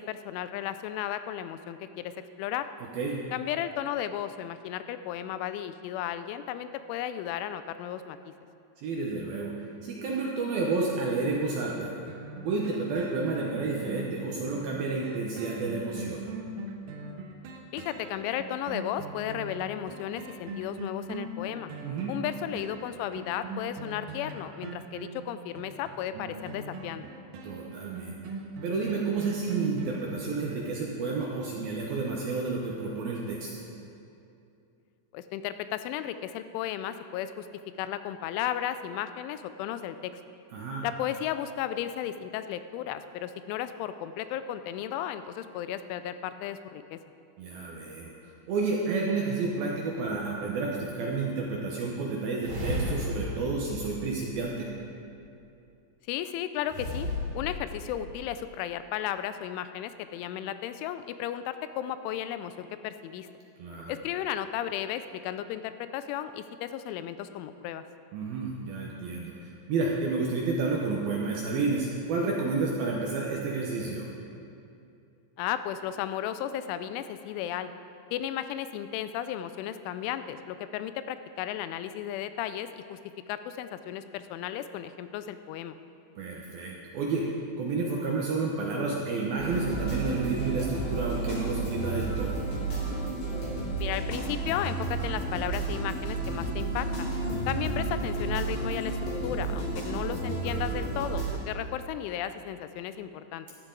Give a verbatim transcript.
personal relacionada con la emoción que quieres explorar. Ok. Cambiar el tono de voz o imaginar que el poema va dirigido a alguien también te puede ayudar a notar nuevos matices. Sí, desde luego. Si cambio el tono de voz al leer en voz alta, ¿puedo interpretar el poema de manera diferente o solo cambia la intensidad de la emoción? Fíjate, cambiar el tono de voz puede revelar emociones y sentidos nuevos en el poema. Un Ujú. verso leído con suavidad puede sonar tierno, mientras que dicho con firmeza puede parecer desafiante. Totalmente. Pero dime, ¿cómo sé si mi interpretación enriquece el poema o si me alejo demasiado de lo que propone el texto? Pues tu interpretación enriquece el poema si puedes justificarla con palabras, imágenes o tonos del texto. La Ajá. poesía busca abrirse a distintas lecturas, pero si ignoras por completo el contenido, entonces podrías perder parte de su riqueza. Ya veo. Oye, ¿hay algún ejercicio práctico para aprender a justificar mi interpretación con detalles del texto, sobre todo si soy principiante? Sí, sí, claro que sí. Un ejercicio útil es subrayar palabras o imágenes que te llamen la atención y preguntarte cómo apoyan la emoción que percibiste. Claro. Escribe una nota breve explicando tu interpretación y cita esos elementos como pruebas. Ujú, ya entiendo. Mira, que me gustaría intentarlo con un poema de Sabines. ¿Cuál recomiendas para empezar este ejercicio? Ah, pues Los Amorosos de Sabines es ideal. Tiene imágenes intensas y emociones cambiantes, lo que permite practicar el análisis de detalles y justificar tus sensaciones personales con ejemplos del poema. Perfecto. Oye, ¿conviene enfocarme solo en palabras e imágenes o también en el ritmo y la estructura, aunque no los entienda del todo? Mira, al principio enfócate en las palabras e imágenes que más te impactan. También presta atención al ritmo y a la estructura, aunque no los entiendas del todo, porque refuerzan ideas y sensaciones importantes.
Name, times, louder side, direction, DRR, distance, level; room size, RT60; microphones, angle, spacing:
voice 1, 0.0-2.7 3.3-8.3 17.7-21.7 22.1-27.0 35.1-37.5 37.8-40.2 40.8-47.0 56.1-57.1 57.3-63.3 63.9-67.8 75.4-77.7 78.1-83.0 83.3-85.7 93.8-97.1 97.5-103.5, left 11 dB, 85° left, 11 dB, 3.0 m, -34 dB
voice 2, 8.8-11.9 12.4-16.3 21.8-22.1 27.4-28.2 28.6-33.7 40.5-40.9 47.4-54.7 63.6-63.9 68.1-74.1 86.2-87.2 87.6-92.5 97.3-97.6, right 3 dB, 75° right, -2 dB, 2.3 m, -30 dB
sound 1, 12.1-30.8 31.2-31.3, right 3 dB, 90° right, 1.9 m, -41 dB
sound 2, 52.4-54.8 56.7-58.3, left 1 dB, 40° right, 3.3 m, -35 dB
sound 3, 89.4-101.3, right 3 dB, 60° left, 4.9 m, -32 dB
14.5 x 13.0 x 3.9 m, 2.6 s
omnidirectional pair, 5.4 m